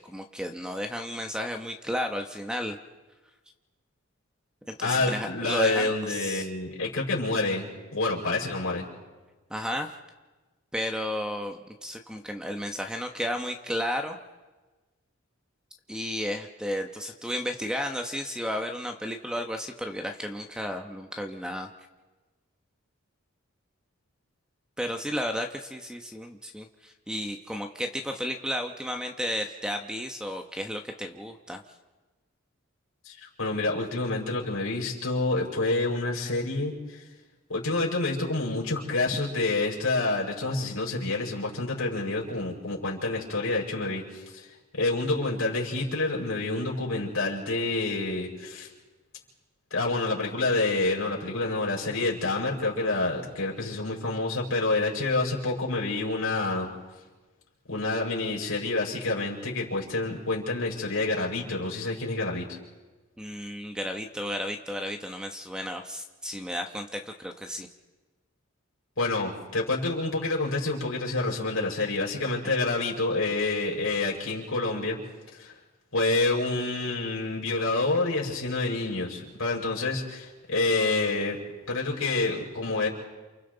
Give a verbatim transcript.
como que no dejan un mensaje muy claro al final. Entonces Ah, deja- lo la de dejan, donde eh, creo que muere. Bueno, parece que muere. ajá, pero entonces como que el mensaje no queda muy claro. Y este, entonces estuve investigando así si va a haber una película o algo así, pero vieras que nunca, nunca vi nada. Pero sí, la verdad que sí, sí, sí, sí. ¿Y como qué tipo de película últimamente te has visto o qué es lo que te gusta? Bueno, mira, últimamente lo que me he visto fue una serie. Últimamente me he visto como muchos casos de esta, de estos asesinos seriales, son bastante entretenidos como, como cuentan la historia. De hecho, me vi eh, un documental de Hitler, me vi un documental de... Ah, bueno, la película de... No, la película no, la serie de Dahmer, creo que, la, creo que se hizo muy famosa, pero en H B O hace poco me vi una, una miniserie básicamente que cuestan, cuentan la historia de Garavito, no sé si sabes quién es Garavito. Mm, Garavito, Garavito, Garavito, no me suena. Si me das contexto, creo que sí. Bueno, te cuento un poquito de contexto y un poquito así el resumen de la serie. Básicamente, Garavito, eh, eh, aquí en Colombia, fue un violador y asesino de niños. Pero entonces, eh, pero tú que como él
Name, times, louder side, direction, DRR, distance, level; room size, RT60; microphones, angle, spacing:
voice 1, 0.0-2.8 4.8-6.5 9.5-9.9 10.7-14.2 15.9-21.7 24.8-31.6 63.2-67.7, equal, 5° right, 4 dB, 1.0 m, -33 dB
voice 2, 4.8-8.9 33.0-37.0 37.5-44.5 44.7-48.7 49.7-56.7 57.7-62.6 69.0-75.0 75.3-75.5 75.9-81.4 81.7-82.9, left 2 dB, 80° left, -2 dB, 5.4 m, -28 dB
29.0 x 28.0 x 4.0 m, 1.3 s
head